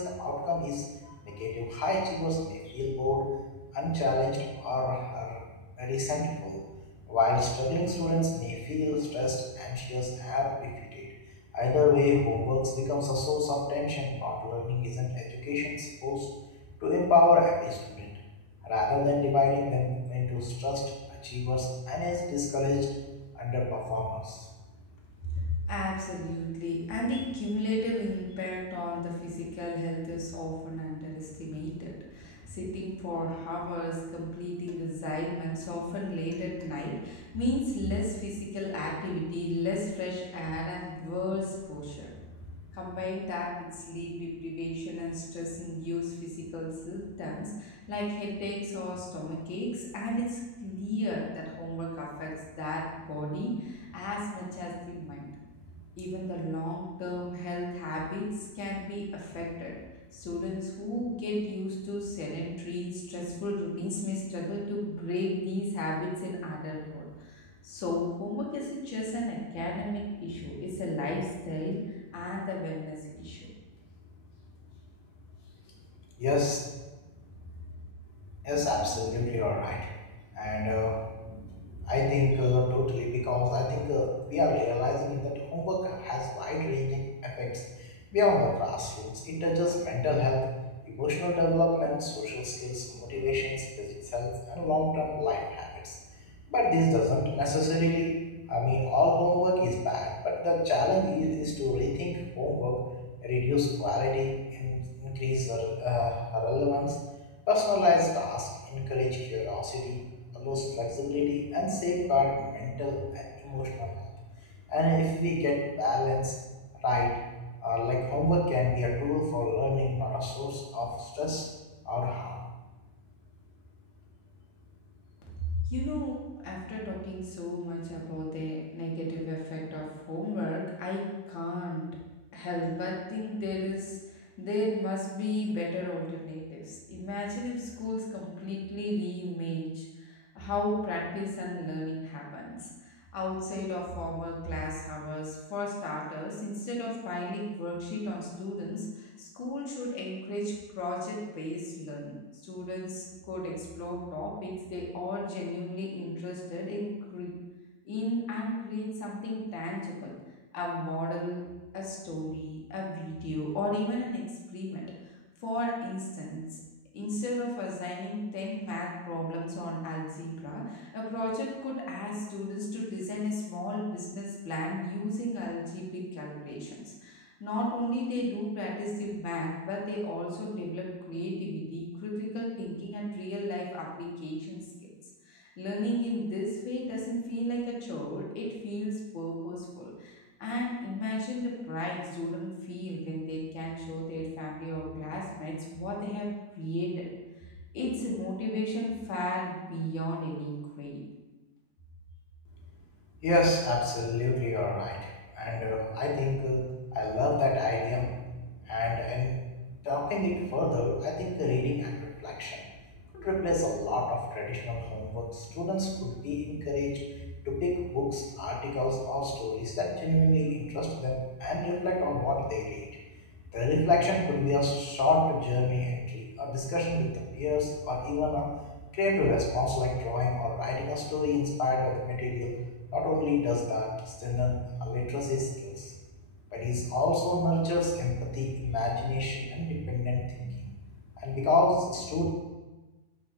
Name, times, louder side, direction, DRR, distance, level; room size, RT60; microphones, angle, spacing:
voice 1, 0.0-3.2 3.7-5.4 5.8-6.6 7.1-11.0 11.5-16.3 16.8-18.1 18.6-20.8 21.1-22.9 23.4-24.5 27.1-27.2 76.2-76.6 78.4-79.8 80.3-90.4 90.8-96.0 96.5-98.1 98.5-102.8 103.2-107.0 107.5-110.0 110.3-114.0 114.7-116.3 116.8-117.1 117.6-121.5 121.9-122.4 203.2-206.6 206.9-208.1 208.7-209.3 209.8-212.6 213.1-217.0 217.5-222.9 223.5-228.5 228.9-232.5 232.9-233.9 234.2-235.9 236.5-240.5 241.2-242.2, left 2 dB, 80° left, -2 dB, 2.5 m, -28 dB
voice 2, 25.3-42.1 42.7-55.3 56.0-59.7 60.1-73.5 125.4-131.9 132.3-152.2 152.4-157.3 157.8-160.1 160.5-161.4 161.7-165.1 165.4-166.5 166.9-184.6 185.3-196.3 196.5-197.1 197.4-201.0, left 1 dB, 55° left, -2 dB, 1.4 m, -34 dB
5.5 x 3.6 x 5.6 m, 1.1 s
omnidirectional pair, 3.4 m